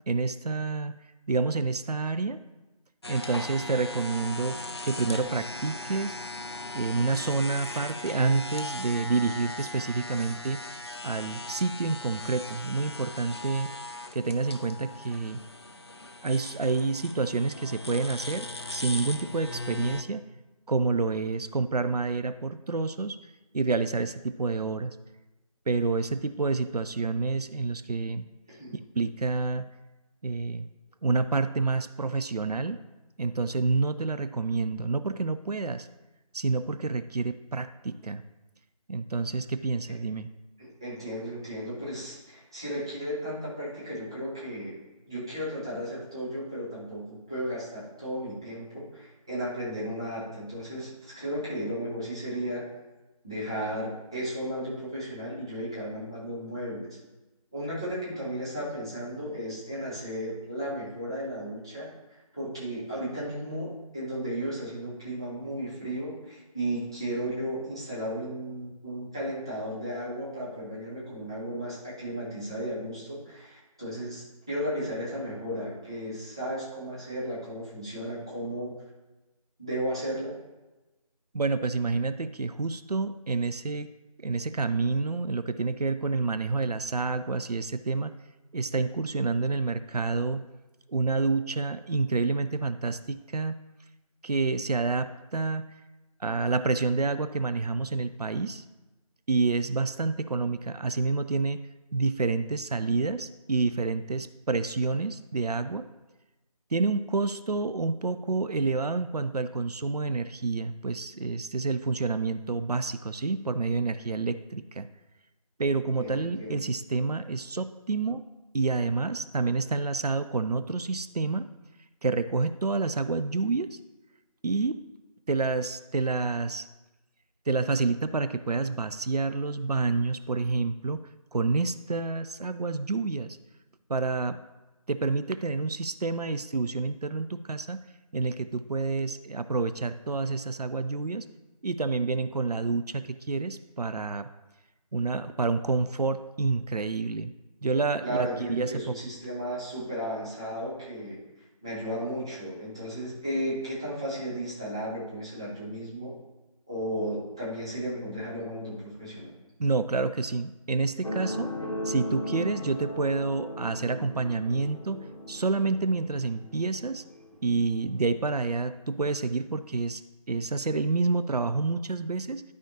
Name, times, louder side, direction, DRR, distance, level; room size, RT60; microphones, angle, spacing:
voice 1, 0.1-0.9 1.3-2.4 3.1-6.2 6.7-10.6 11.0-13.7 14.1-15.4 16.2-18.5 18.7-20.2 20.7-23.2 23.5-25.0 25.7-28.3 28.7-29.7 30.2-30.7 31.0-32.8 33.2-35.9 36.3-38.2 38.9-40.3 81.3-83.9 84.2-88.1 88.5-90.5 90.9-93.6 94.2-95.6 96.2-98.6 99.3-101.6 101.9-105.9 106.7-114.9 115.6-118.2 118.5-121.5 122.0-123.8 124.4-124.8 125.3-126.7 127.5-131.0 131.3-133.4 133.9-134.4 134.9-137.9 138.1-141.3 141.6-144.3 144.9-147.3 147.6-148.9 159.6-161.5 161.8-167.0 167.4-170.0 170.3-172.4, right 3 dB, 80° right, 11 dB, 0.5 m, -28 dB
sound 1, 3.0-20.0, left 2 dB, 40° left, 0.5 m, -39 dB
voice 2, 40.6-44.7 45.1-52.6 53.2-56.9 57.5-61.9 62.3-78.7 79.6-80.3 116.0-116.7 148.0-151.2 151.6-156.1 156.7-159.3, equal, 5° right, -10 dB, 0.7 m, -34 dB
sound 2, 161.0-168.1 169.0-169.1, left 1 dB, 65° left, 1.3 m, -37 dB
12.0 x 4.9 x 2.7 m, 1.1 s
figure-of-eight pair, 165°, 20 cm